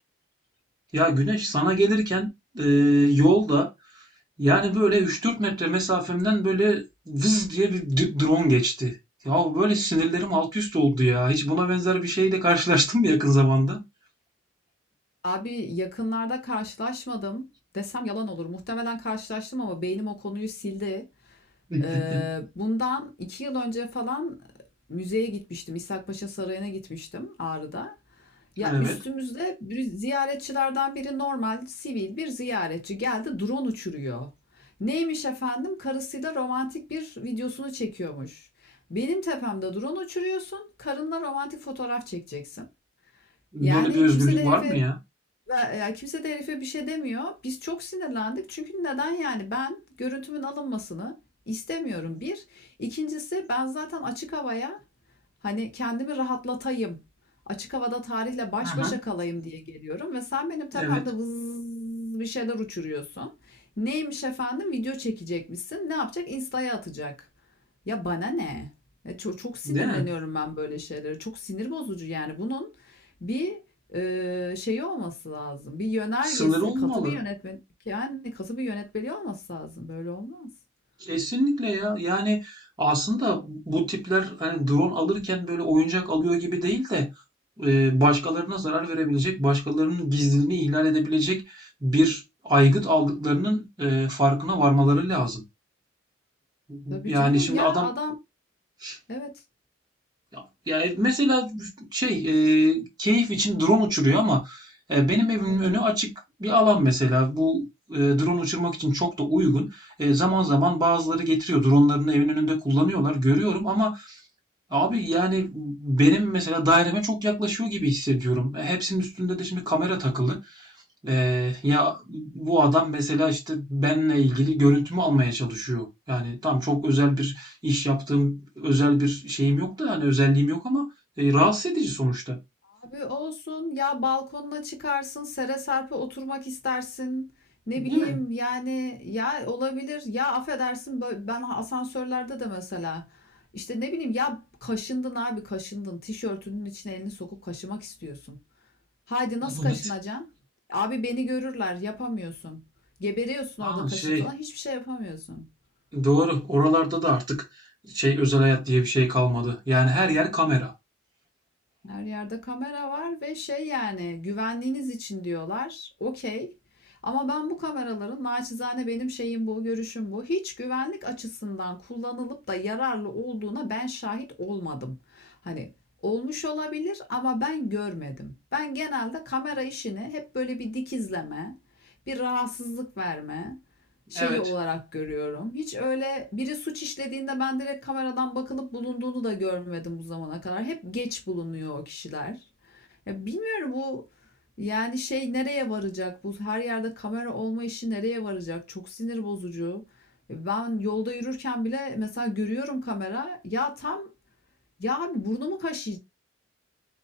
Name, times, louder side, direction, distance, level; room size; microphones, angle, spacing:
voice 1, 0.9-2.3 2.5-3.7 4.4-8.9 9.2-13.8 21.7-22.3 28.6-29.0 43.5-45.0 58.6-59.0 60.7-61.0 69.6-70.1 76.2-77.2 81.0-87.1 87.6-95.4 96.7-97.9 98.8-99.0 100.3-106.1 106.4-114.2 114.7-120.7 121.0-130.9 131.2-132.4 137.8-138.2 149.5-149.8 153.6-154.3 155.9-157.4 157.9-160.7 184.1-184.4, equal, 20° right, 1.2 m, -23 dB
voice 2, 15.2-17.5 17.7-21.4 21.8-24.4 24.9-28.0 28.6-34.3 34.6-42.6 43.6-44.8 45.5-51.2 51.5-54.8 55.4-57.0 57.5-67.2 67.9-68.7 69.0-73.6 73.9-77.6 77.9-80.5 96.9-98.2 99.1-99.3 105.4-105.6 132.7-137.3 137.7-148.4 149.1-150.3 150.7-152.6 153.0-155.5 161.8-166.5 166.8-175.7 176.0-181.6 182.1-183.6 184.1-194.1 194.6-199.8 200.3-204.1 204.8-206.0, left 2 dB, 50° left, 0.9 m, -31 dB
3.8 x 2.3 x 4.2 m
head